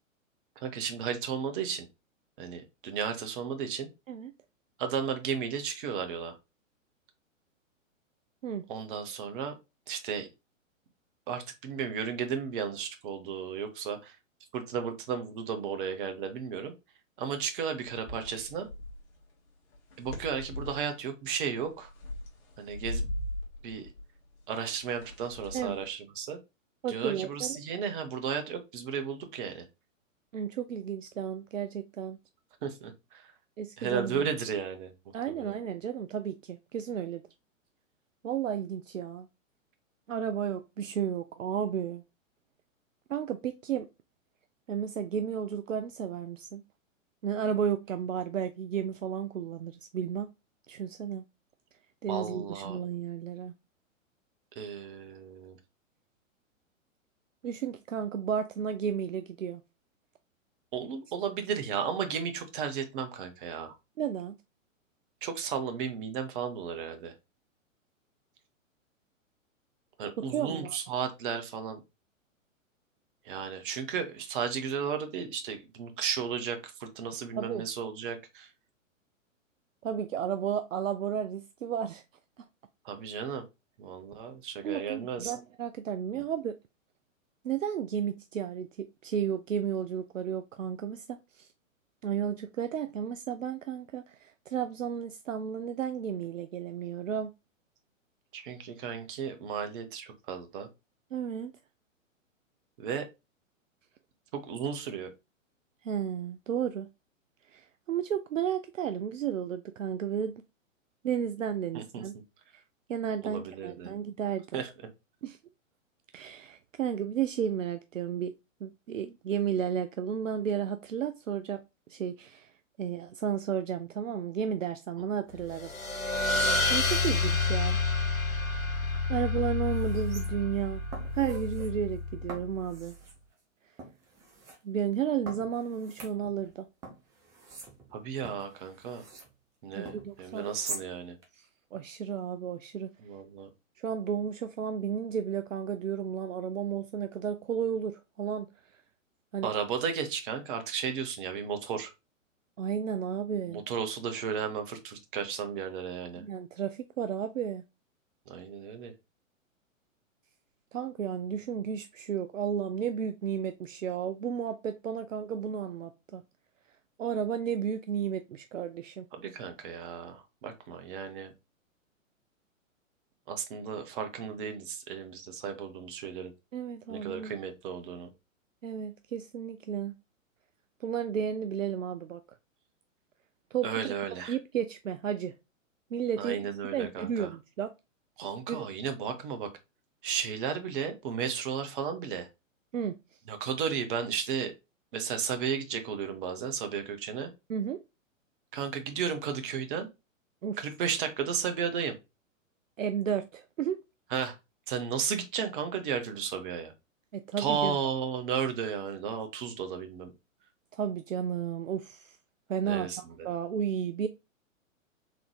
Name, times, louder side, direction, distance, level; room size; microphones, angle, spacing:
voice 1, 0.6-1.9 2.4-3.9 4.8-6.4 8.7-9.5 9.9-10.3 11.3-14.2 14.5-16.7 17.2-18.7 20.0-21.9 22.6-23.0 23.6-23.9 24.5-26.4 26.9-29.6 32.6-33.3 33.8-34.9 35.3-35.5 52.1-52.8 54.5-55.6 60.7-63.8 65.2-67.1 70.0-71.8 73.2-78.5 82.8-83.4 83.8-85.3 86.1-86.2 98.3-100.7 102.8-103.0 104.3-105.1 111.7-112.0 113.2-113.9 114.5-114.7 137.9-139.0 139.6-141.2 143.0-143.5 149.4-151.9 153.5-156.2 158.3-158.9 169.2-171.3 173.3-176.3 176.9-178.1 183.6-184.4 186.2-187.4 188.2-189.5 190.0-192.3 193.3-194.5 194.9-197.3 198.5-199.9 200.6-202.0 204.1-204.4 204.7-206.7 207.4-210.1 212.6-213.3, right 7 dB, 40° right, 1.0 m, -34 dB
sound 1, 17.9-19.2 19.7-20.9 21.5-25.9, left 1 dB, 55° left, 1.7 m, -39 dB
voice 2, 26.8-27.6 30.3-32.2 33.6-34.3 35.1-37.2 38.2-39.3 40.1-42.0 43.1-43.9 44.7-46.6 47.2-50.3 50.7-51.2 52.0-53.5 57.4-59.6 64.0-64.3 70.3-70.8 77.4-77.6 79.8-82.0 84.6-86.6 87.4-91.5 92.0-97.3 101.1-101.5 105.8-106.9 107.5-110.3 111.0-112.1 112.9-114.4 115.2-115.4 116.1-118.3 118.6-121.6 121.9-122.5 122.8-125.7 126.7-127.8 129.1-130.8 131.1-132.9 134.6-136.7 139.8-140.5 141.3-142.9 143.8-148.5 149.3-149.5 152.6-153.6 156.2-157.6 160.7-166.2 167.0-169.0 176.5-177.3 178.6-179.9 180.8-182.2 183.5-183.9 184.3-185.3 185.9-186.4 186.7-187.7 188.5-188.7 192.7-193.0 197.5-197.8 200.4-200.6 202.8-203.8 207.1-207.8 210.7-212.2 212.5-214.1, right 8 dB, 70° right, 0.5 m, -33 dB
sound 2, 125.5-132.5, left 3 dB, 85° left, 1.1 m, -29 dB
sound 3, 128.8-129.0 129.4-130.6 130.9-131.7 132.3-133.2 133.8-134.6 135.3-136.5 136.8-139.3 139.8-140.9 141.2-141.3, right 3 dB, 10° right, 0.4 m, -44 dB
3.8 x 3.6 x 3.1 m
figure-of-eight pair, 115°, 40 cm